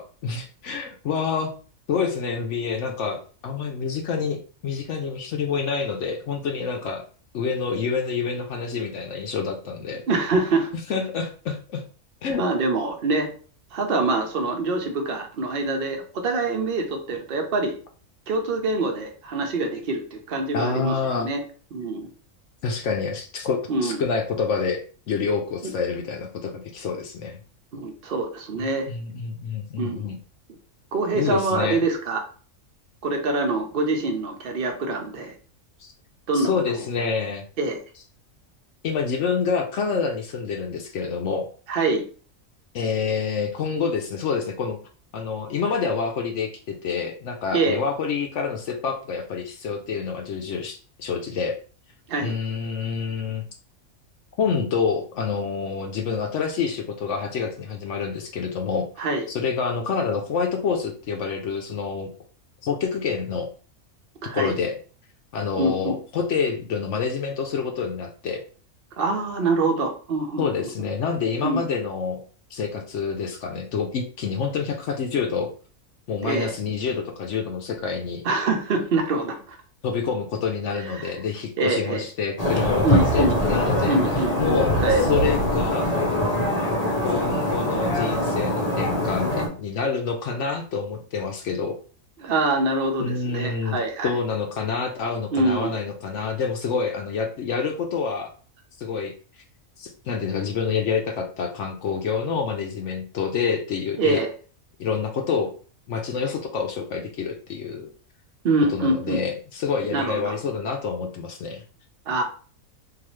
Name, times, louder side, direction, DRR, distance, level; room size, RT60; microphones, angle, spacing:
voice 1, 0.0-1.5 1.9-7.0 7.3-10.0 10.9-11.8 12.2-12.4 20.5-21.3 22.6-27.4 28.9-30.2 31.1-31.8 35.8-35.9 36.3-37.4 38.8-41.5 42.7-44.8 45.1-51.5 52.2-53.5 54.4-59.1 59.3-62.1 62.6-63.5 64.3-64.8 65.3-68.4 70.4-72.2 72.5-75.5 76.1-78.2 79.8-84.0 84.4-85.9 87.0-91.8 93.0-98.3 98.8-99.1 99.8-104.2 104.8-105.5 105.9-107.9 108.7-111.6, left 5 dB, 70° left, 3 dB, 0.9 m, -27 dB
voice 2, 10.1-10.7 12.4-13.3 13.7-17.7 18.3-21.4 21.7-22.1 23.7-24.0 25.6-25.7 27.7-28.9 29.8-30.2 30.9-32.2 33.0-35.3 36.3-36.8 37.6-37.8 41.7-42.0 47.5-47.8 52.1-52.3 59.0-59.3 64.2-64.6 65.6-66.0 69.0-70.7 71.4-71.6 76.2-76.5 78.2-79.6 80.8-81.1 81.6-82.0 82.8-83.6 83.9-85.0 92.2-94.1 95.3-95.7 104.0-104.3 108.4-109.2 109.9-110.4 112.1-112.2, right 2 dB, 50° right, 3 dB, 0.9 m, -25 dB
sound 1, 82.4-89.5, equal, 35° left, 0.7 m, -23 dB
3.8 x 2.7 x 3.1 m, 0.40 s
omnidirectional pair, 1.4 m